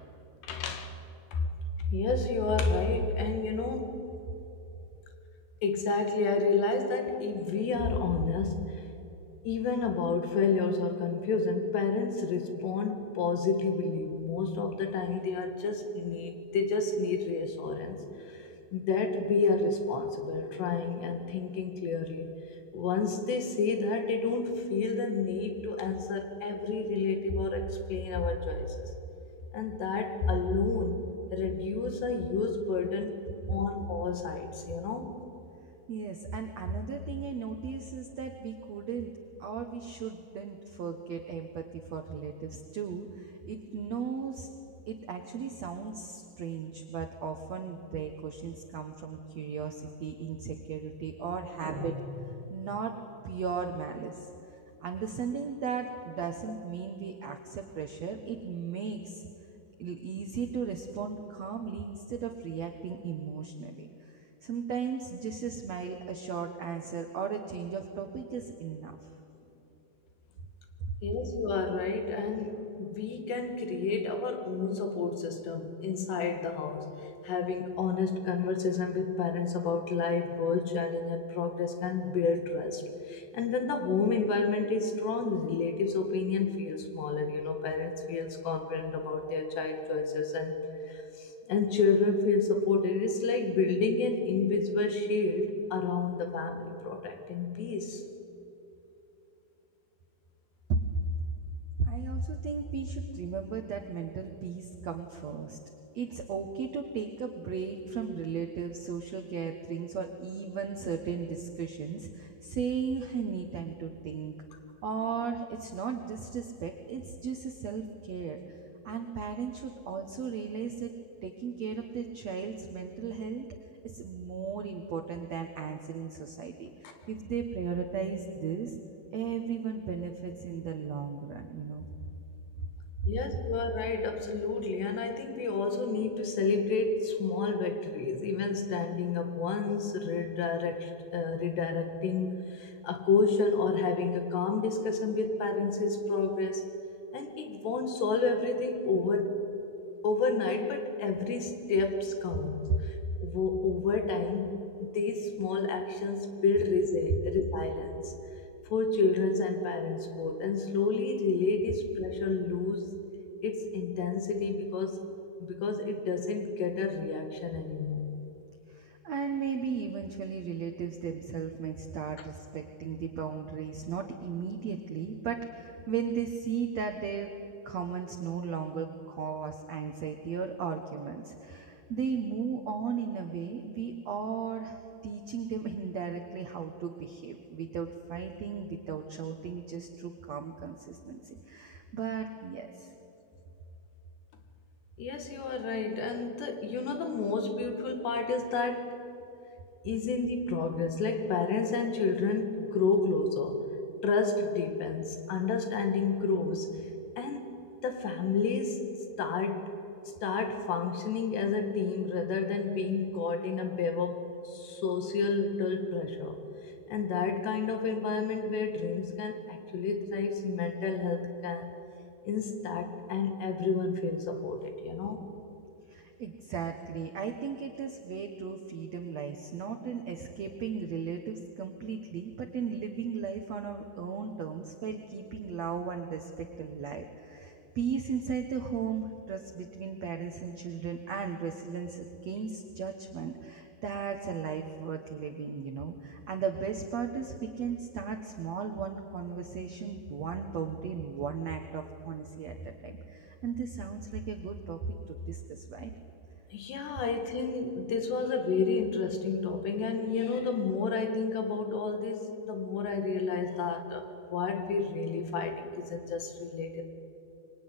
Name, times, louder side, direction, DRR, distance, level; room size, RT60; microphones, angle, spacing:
voice 1, 0.4-1.0 1.3-1.5 1.8-4.1 5.6-8.8 9.5-18.0 18.3-22.3 22.7-28.8 29.5-31.0 31.3-35.2 71.0-76.9 77.2-82.8 83.1-90.6 90.9-98.0 133.1-146.7 147.1-149.4 150.0-153.0 153.2-158.1 158.7-163.0 163.4-165.1 165.4-168.2 195.0-199.0 199.9-203.6 204.0-206.8 207.2-207.5 207.8-208.9 209.2-209.7 210.2-216.4 216.9-221.8 222.3-225.3 256.5-266.8, left 4 dB, 75° left, 6 dB, 4.1 m, -30 dB
voice 2, 35.9-39.1 39.4-44.5 44.9-52.0 52.5-53.0 53.2-54.3 54.5-59.2 59.8-69.1 70.8-70.9 100.7-100.8 101.8-105.6 105.9-114.3 114.8-118.6 118.8-120.9 121.2-123.5 123.8-128.8 129.1-131.9 132.6-132.7 133.0-133.1 152.7-152.8 168.7-177.3 177.6-192.9 225.9-255.9, right 6 dB, 80° right, 5 dB, 1.5 m, -36 dB
sound 1, 51.6-53.1, left 1 dB, 60° right, 3.1 m, -40 dB
25.5 x 23.0 x 9.7 m, 2.9 s
omnidirectional pair, 5.0 m